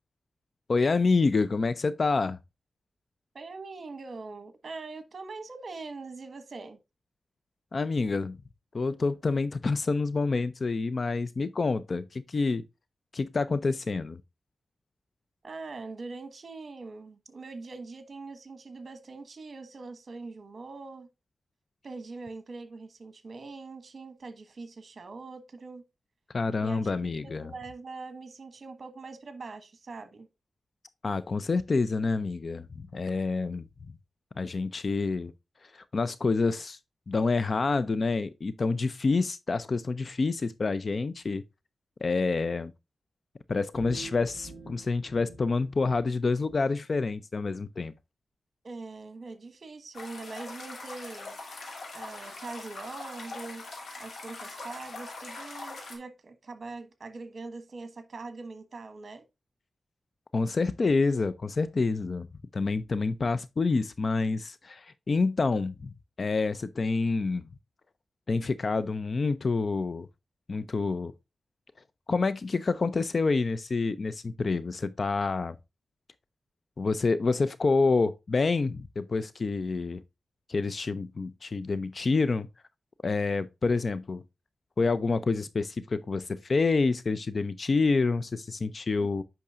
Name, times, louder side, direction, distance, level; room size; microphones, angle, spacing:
voice 1, 0.7-2.4 7.7-8.4 8.7-12.6 13.1-14.2 26.3-27.5 31.0-33.6 34.4-35.3 35.7-36.8 37.1-41.4 42.0-42.7 43.5-47.9 60.3-62.3 62.5-67.4 68.3-70.1 70.5-71.1 72.1-75.6 76.8-80.0 80.5-82.5 83.0-84.2 84.8-89.2, left 3 dB, 50° left, 0.4 m, -27 dB
voice 2, 3.3-6.8 15.4-21.1 21.8-25.8 26.6-30.3 48.6-51.4 51.9-53.6 54.0-59.2 89.0-89.1, right 3 dB, 55° right, 1.3 m, -42 dB
sound 1, 43.7-46.6, right 3 dB, 25° right, 3.0 m, -47 dB
sound 2, 49.9-56.0, left 3 dB, 80° left, 2.6 m, -42 dB
8.5 x 5.8 x 2.4 m
wide cardioid pair, 110°, 0 cm